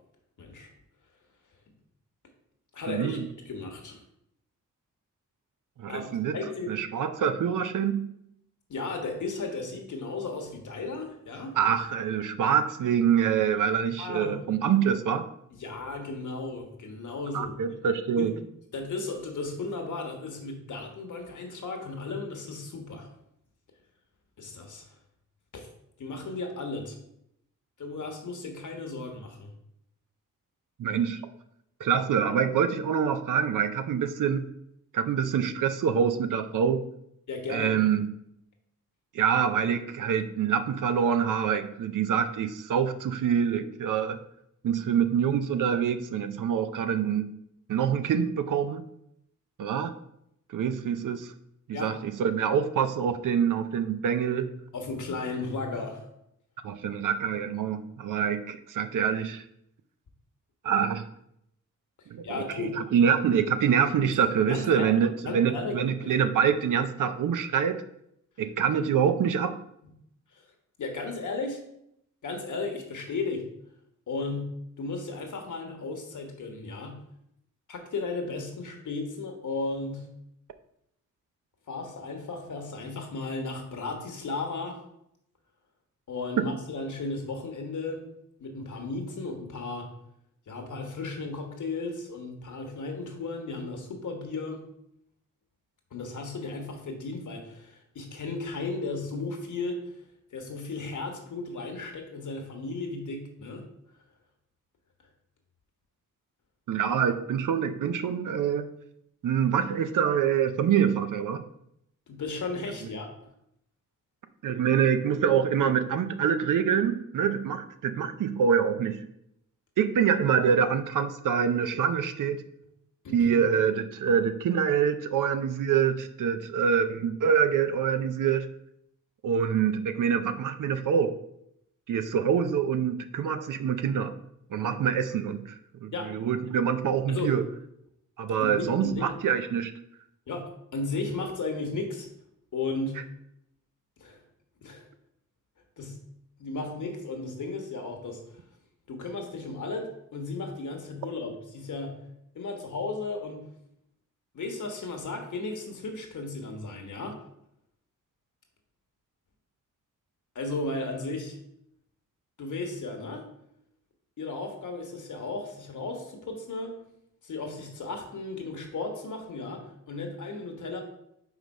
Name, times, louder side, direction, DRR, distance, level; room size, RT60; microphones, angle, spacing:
voice 1, 0.4-0.7 2.7-3.2 3.5-4.0 5.9-6.7 8.7-11.6 14.0-14.4 15.5-17.5 18.2-18.3 18.7-23.1 24.4-24.9 25.5-25.7 26.0-27.0 27.8-29.5 37.3-37.7 51.7-51.9 54.7-56.0 62.2-62.8 64.5-64.9 65.2-65.8 66.0-66.2 70.8-71.6 72.2-73.4 74.1-77.0 77.7-80.1 81.7-84.8 86.1-88.0 88.4-89.9 90.5-94.6 95.9-99.9 100.3-103.6 112.1-113.1 123.0-123.4 135.9-136.2 137.1-137.3 138.4-139.2 140.3-142.1 142.5-143.0 144.0-144.2 144.6-144.8 145.8-146.0 146.4-148.2 148.9-152.0 152.3-153.5 154.3-157.2 160.3-161.4 162.4-163.2 164.2-166.8 167.2-170.8, left 3 dB, 70° left, 3 dB, 1.3 m, -35 dB
voice 2, 2.9-3.3 5.8-6.4 6.7-8.1 11.6-15.3 17.3-18.3 30.8-31.2 31.8-34.4 34.9-36.8 37.5-38.1 39.1-44.2 44.6-47.2 47.7-48.8 49.6-49.9 50.5-51.3 51.7-54.5 56.6-59.4 60.6-61.1 62.1-67.8 68.4-69.6 106.7-108.7 109.2-111.4 114.4-119.0 119.8-122.4 123.1-128.5 129.2-131.1 131.9-134.1 134.5-137.4 138.2-139.7, right 7 dB, 80° right, 10 dB, 0.6 m, -25 dB
5.0 x 3.9 x 5.3 m, 0.77 s
cardioid pair, 75°, 31 cm